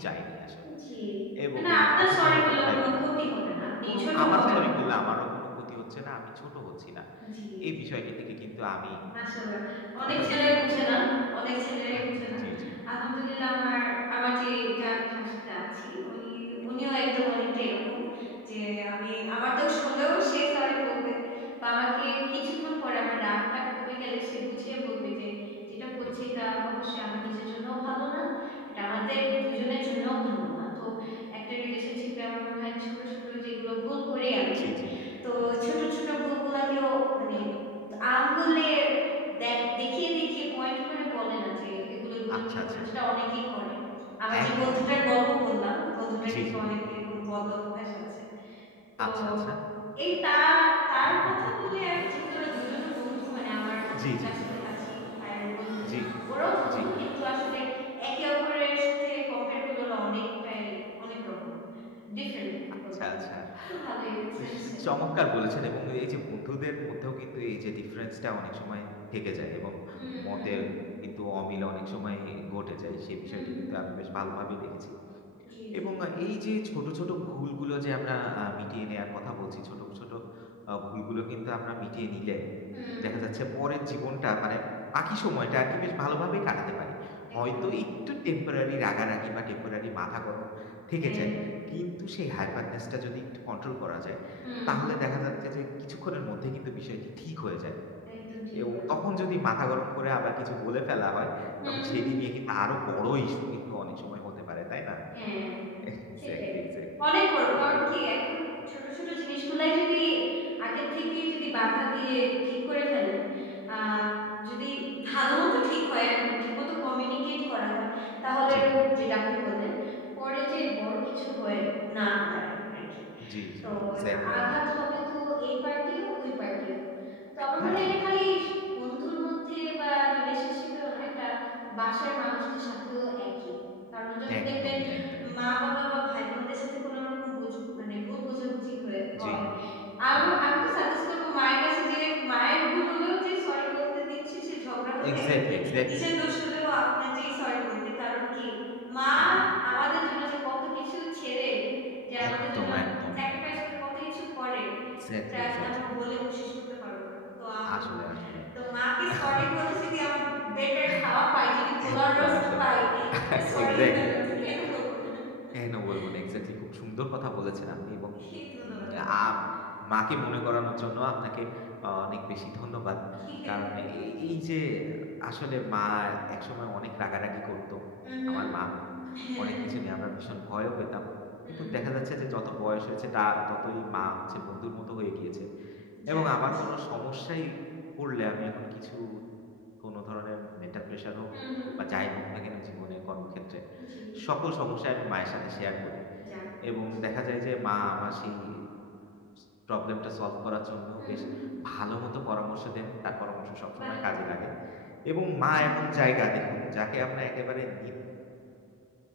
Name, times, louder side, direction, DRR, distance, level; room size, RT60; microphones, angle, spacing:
voice 1, 0.0-0.5 1.4-2.8 3.8-8.1 8.4-9.0 10.0-10.4 11.9-12.0 12.4-12.7 26.0-26.1 34.6-34.9 35.4-35.5 42.3-42.7 44.3-44.8 46.2-46.6 49.0-49.6 51.2-51.3 51.6-52.0 53.9-54.3 55.8-56.1 56.7-56.8 62.7-64.0 64.4-74.7 75.7-82.4 83.0-84.6 84.9-97.7 98.5-105.0 105.8-106.9 118.5-118.6 123.2-124.3 127.6-127.9 134.3-135.4 139.1-139.4 145.0-146.1 152.2-153.2 155.0-155.7 157.6-158.5 159.0-159.4 160.8-161.2 161.8-162.6 163.1-164.1 164.6-164.9 165.5-168.1 168.6-169.5 169.8-177.8 178.3-178.7 179.0-181.0 181.6-185.8 186.1-187.6 188.0-189.2 189.8-191.3 191.8-196.0 196.6-198.6 199.7-207.9, left 4 dB, 70° left, 5 dB, 0.3 m, -33 dB
voice 2, 0.6-1.2 1.5-4.8 7.2-7.7 9.1-11.0 11.3-37.5 37.7-42.4 42.7-43.8 44.2-48.6 49.0-49.5 50.0-53.9 54.2-55.9 56.3-61.5 62.1-62.9 63.7-64.8 69.9-70.6 73.2-73.6 75.4-75.7 82.7-83.1 87.3-87.7 91.0-91.4 94.4-94.8 98.1-98.9 101.6-102.0 105.1-105.7 106.2-106.5 107.0-126.8 127.1-128.5 128.7-131.4 131.7-133.5 133.9-145.3 145.9-148.6 148.9-151.6 152.0-152.8 153.2-155.0 155.3-157.9 158.2-162.3 162.6-163.1 163.5-165.2 165.9-166.1 168.1-169.0 173.3-173.6 178.0-178.5 179.1-179.6 181.4-181.8 186.0-186.2 191.3-191.7 193.8-194.2 196.3-196.5 201.0-201.3 203.7-204.0 205.5-205.8, equal, 10° left, -9 dB, 0.8 m, -30 dB
sound 1, 51.9-57.5, equal, 45° left, 1.2 m, -42 dB
6.2 x 2.1 x 2.5 m, 2.7 s
head